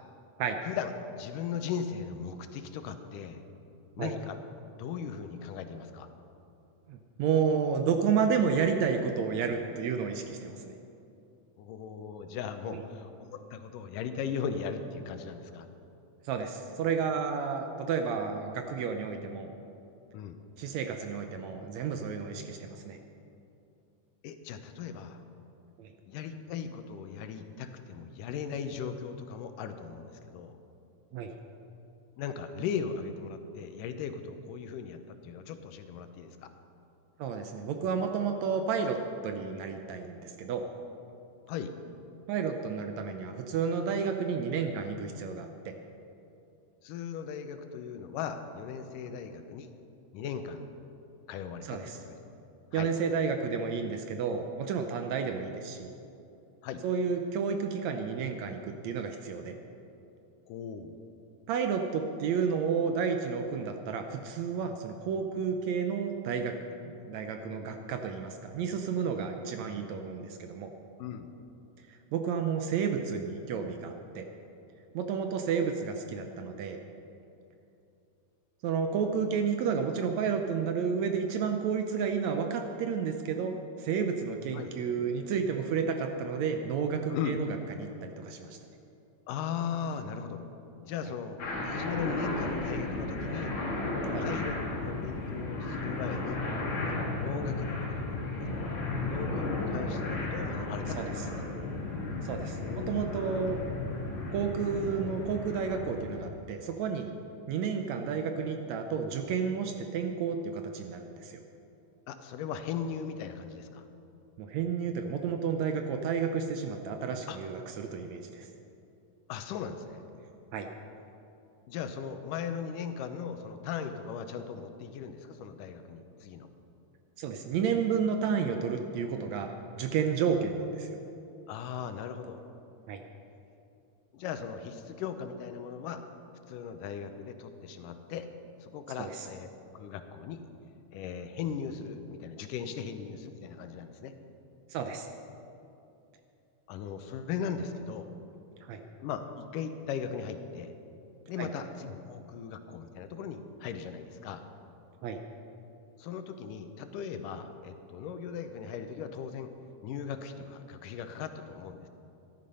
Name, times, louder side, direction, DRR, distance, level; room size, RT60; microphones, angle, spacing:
voice 1, 0.6-3.4 4.0-4.4 4.7-6.1 11.6-15.7 20.1-20.4 24.2-25.2 26.1-30.6 32.2-36.5 41.5-41.7 46.8-49.7 50.1-50.7 51.3-52.2 52.7-52.9 56.6-56.8 60.5-61.0 71.0-71.3 84.5-84.8 87.1-87.4 89.3-90.4 90.8-93.5 94.2-96.4 96.9-98.2 98.5-101.4 102.6-102.9 112.1-113.9 117.3-117.4 119.3-120.0 121.7-126.5 131.5-132.4 134.1-136.0 136.5-138.3 138.6-139.5 139.7-140.4 140.9-144.1 146.7-148.1 149.0-150.7 151.3-154.4 156.0-159.5 159.8-161.9, left 7 dB, 85° left, 8 dB, 2.4 m, -38 dB
voice 2, 6.9-10.7 12.7-12.8 16.3-19.5 20.6-23.0 25.8-25.9 31.1-31.3 37.2-39.0 39.2-40.6 42.3-45.7 51.7-51.9 52.7-55.9 56.8-59.5 61.5-66.6 67.1-70.7 72.1-74.2 74.9-76.8 78.6-87.5 87.8-88.6 94.1-94.3 101.0-101.1 102.2-103.6 104.3-107.1 107.5-111.4 114.4-118.5 120.5-120.7 127.2-131.0 132.9-133.0 139.0-139.3 144.7-145.1 148.7-148.8 151.4-151.5 155.0-155.2, right 6 dB, 75° right, 5 dB, 1.8 m, -31 dB
sound 1, 91.4-106.2, left 2 dB, 45° left, 2.5 m, -34 dB
13.5 x 12.0 x 5.5 m, 2.7 s
omnidirectional pair, 3.7 m